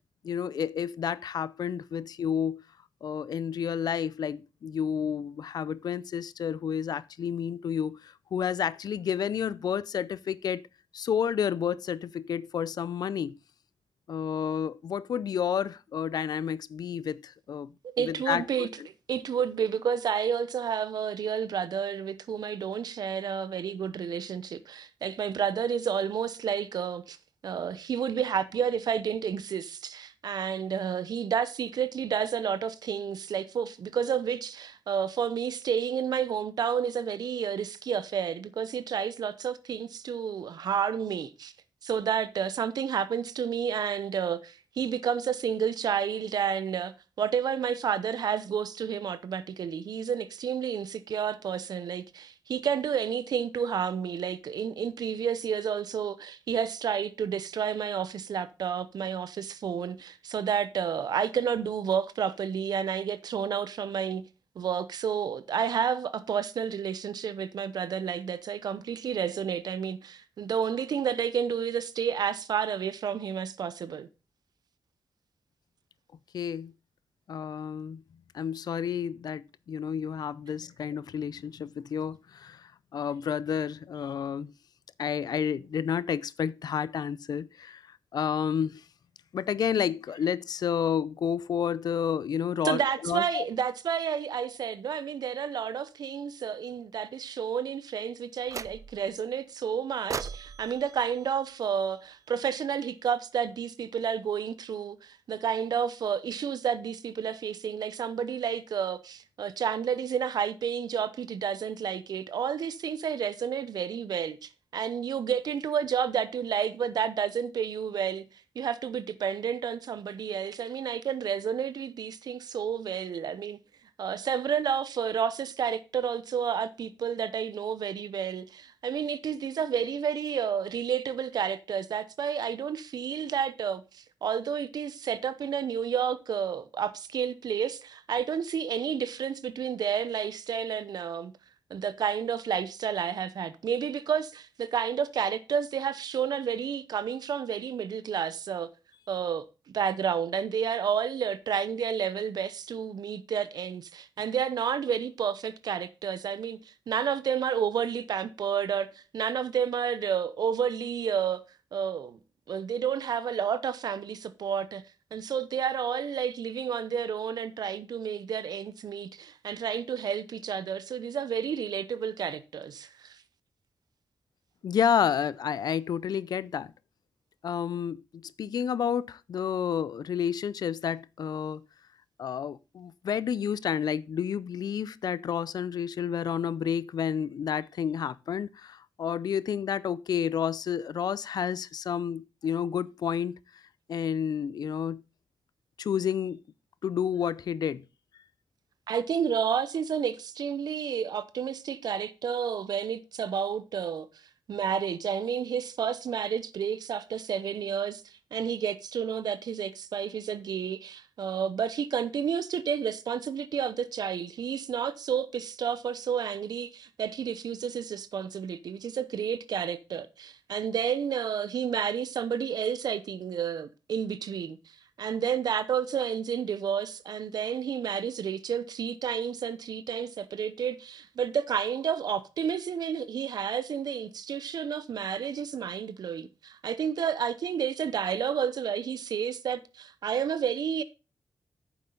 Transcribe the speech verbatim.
You know, if, if that happened with you uh, in real life, like you have a twin sister who is actually mean to you, who has actually given your birth certificate, sold your birth certificate for some money, uh, what would your uh, dynamics be with uh, It with would that be it, person? it would be because I also have a real brother with whom I don't share a very good relationship. Like my brother is almost like uh, uh, he would be happier if I didn't exist. And uh, he does secretly does a lot of things like for because of which uh, for me staying in my hometown is a very uh, risky affair because he tries lots of things to harm me so that uh, something happens to me and uh, he becomes a single child and uh, whatever my father has goes to him automatically. He is an extremely insecure person. Like he can do anything to harm me. Like in in previous years also he has tried to destroy my office laptop, my office phone, so that uh, I cannot do work properly and I get thrown out from my work. So I have a personal relationship with my brother like that, so I completely resonate. I mean, the only thing that I can do is just stay as far away from him as possible. Okay. um I'm sorry that you know you have this kind of relationship with your uh, brother. uh, i i did not expect that answer. um but again, like, let's uh, go for the you know So raw, that's raw. why that's why I, I said no. I mean, there are a lot of things uh, in that is shown in Friends which I like resonate so much. I mean, the kind of uh, professional hiccups that these people are going through, the kind of uh, issues that these people are facing. Like somebody like uh, uh, Chandler is in a high-paying job, he doesn't like it. All these things I resonate very well. And you get into a job that you like, but that doesn't pay you well, you have to be dependent on somebody else. I mean, I can resonate with these things so well. I mean, uh, several of uh, Ross's character also are people that I know very well. I mean, it is these are very very uh, relatable characters. That's why I don't feel that uh, although it is set up in a New York uh, upscale place, I don't see any difference between their lifestyle and um, the kind of lifestyle I have had. Maybe because the kind of characters they have shown are very coming from very middle class uh, uh, background, and they are all uh, trying their level best to meet their ends, and they are not very perfect characters. I mean, none of them are overly pampered, or none of them are uh, overly uh, uh, well, they don't have a lot of family support, and so they are all like living on their own and trying to make their ends meet and trying to help each other. So these are very relatable characters. Yeah, i i totally get that. um Speaking about the relationships that uh, uh where do you stand? Like, do you believe that Ross and Rachel were on a break when that thing happened, or do you think that, okay, ross ross has some you know good point in you know choosing to do what he did? I think Ross is an extremely optimistic character when it's about uh, marriage. I mean, his first marriage breaks after seven years, and he gets to know that his ex-wife is a gay. Uh, but he continues to take responsibility of the child. He is not so pissed off or so angry that he refuses his responsibility, which is a great character. And then uh, he marries somebody else, I think, uh, in between, and then that also ends in divorce, and then he marries Rachel three times and three times separated. But the kind of optimism in, he has in the institution of marriage is mind blowing. I think the I think there is a dialogue also where he says that I am a very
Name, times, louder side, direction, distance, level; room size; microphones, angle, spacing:
voice 1, 0.2-2.6 3.0-10.6 10.9-13.4 14.1-17.7 18.0-18.7 76.3-76.7 77.3-78.0 78.3-84.5 85.0-88.8 89.3-93.4 174.6-176.7 177.4-181.6 182.2-193.4 193.9-195.0 195.8-196.4 196.8-197.8, left 8 dB, 75° left, 0.5 m, -30 dB
voice 2, 17.8-18.7 19.1-27.2 27.4-41.5 41.8-64.2 64.6-74.1 92.6-118.2 118.5-123.6 124.0-141.3 141.7-148.7 149.1-156.6 156.9-161.4 161.7-162.2 162.5-164.8 165.1-173.2 198.9-204.1 204.5-224.6 225.0-240.8, right 7 dB, 80° right, 0.8 m, -30 dB
sound 1, 98.5-99.1 100.1-102.3, right 6 dB, 50° right, 0.4 m, -40 dB
9.3 x 7.1 x 3.9 m
cardioid pair, 55°, 7 cm